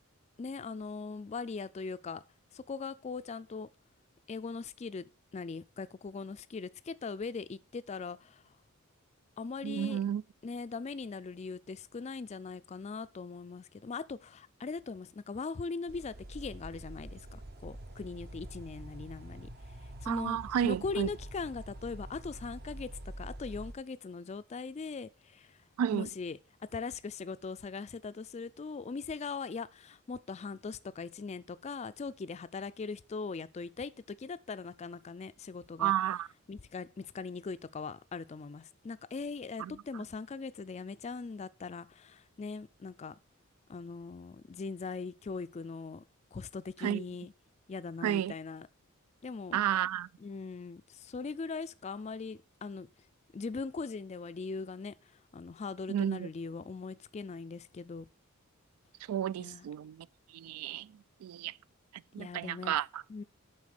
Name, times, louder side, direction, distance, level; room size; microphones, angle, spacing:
voice 1, 0.4-2.2 2.5-3.7 4.3-8.4 9.4-10.0 10.4-19.5 19.8-20.4 20.6-25.6 25.9-26.4 26.7-35.9 36.5-43.2 43.7-46.0 46.3-47.3 47.7-48.7 49.2-49.6 50.2-52.9 53.3-58.1 59.4-59.7 62.2-62.8 63.1-63.2, left 4 dB, 30° left, 0.3 m, -40 dB
voice 2, 9.6-10.2 20.1-21.1 25.8-26.1 35.8-36.3 39.6-39.7 46.8-47.0 48.0-48.3 49.5-50.1 55.9-56.3 59.1-60.1 60.3-60.9 61.2-61.5 62.1-63.0, right 10 dB, 90° right, 0.3 m, -31 dB
sound 1, 15.9-23.7, right 1 dB, 45° right, 0.8 m, -46 dB
8.6 x 4.1 x 6.4 m
head